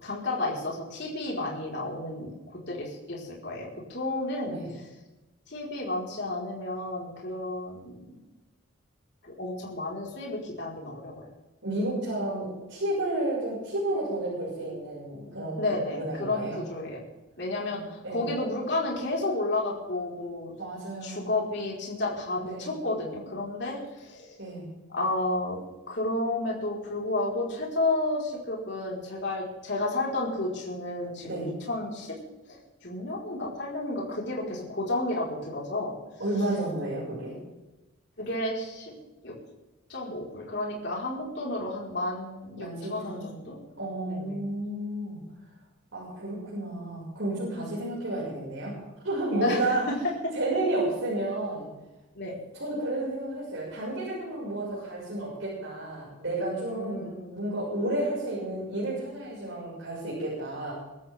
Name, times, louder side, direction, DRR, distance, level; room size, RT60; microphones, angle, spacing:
voice 1, 0.0-4.5 5.5-8.2 9.2-11.3 15.6-17.0 17.4-20.5 21.0-24.4 24.9-25.6 25.9-32.2 32.5-35.9 38.2-38.9 39.2-39.3 39.9-43.6 44.1-44.4 49.4-49.6 52.1-52.4 56.5-57.4, left 2 dB, 55° left, -3 dB, 5.1 m, -32 dB
voice 2, 11.6-16.6 17.6-18.3 20.6-21.3 22.4-22.7 24.4-24.7 31.2-31.5 36.2-37.3 42.6-43.3 43.8-45.2 45.9-49.8 50.3-51.7 52.5-57.1 57.3-60.7, right 1 dB, 75° right, -8 dB, 6.5 m, -31 dB
24.5 x 13.0 x 3.8 m, 1.1 s
head